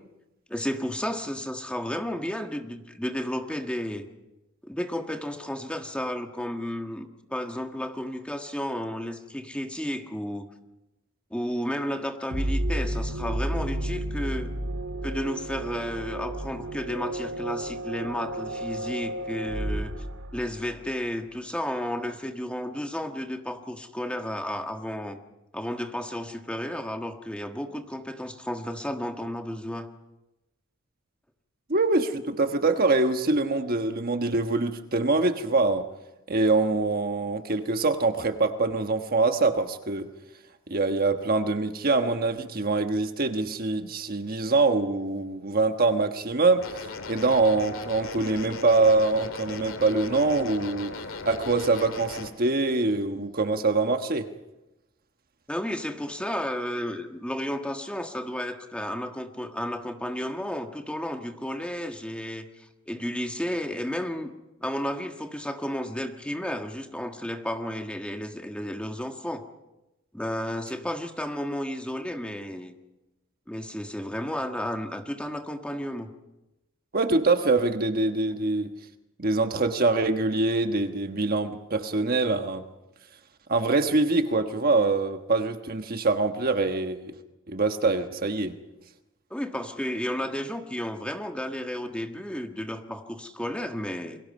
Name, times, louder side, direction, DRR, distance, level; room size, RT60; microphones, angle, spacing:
voice 1, 0.5-4.1 4.6-10.5 11.3-14.5 15.0-20.0 20.3-25.2 25.5-29.9 55.5-64.3 64.6-69.5 70.1-72.7 73.5-76.1 89.3-94.2, equal, 5° left, 4 dB, 1.5 m, -32 dB
sound 1, 12.3-20.9, right 1 dB, 70° right, 1.8 m, -32 dB
voice 2, 31.7-35.8 36.3-40.1 40.7-50.9 51.2-54.3 76.9-78.7 79.2-82.6 83.5-87.1 87.5-88.5, right 3 dB, 45° right, 7 dB, 1.3 m, -24 dB
sound 2, 46.6-52.3, left 3 dB, 70° left, 2.3 m, -37 dB
29.0 x 22.5 x 5.4 m, 0.98 s
head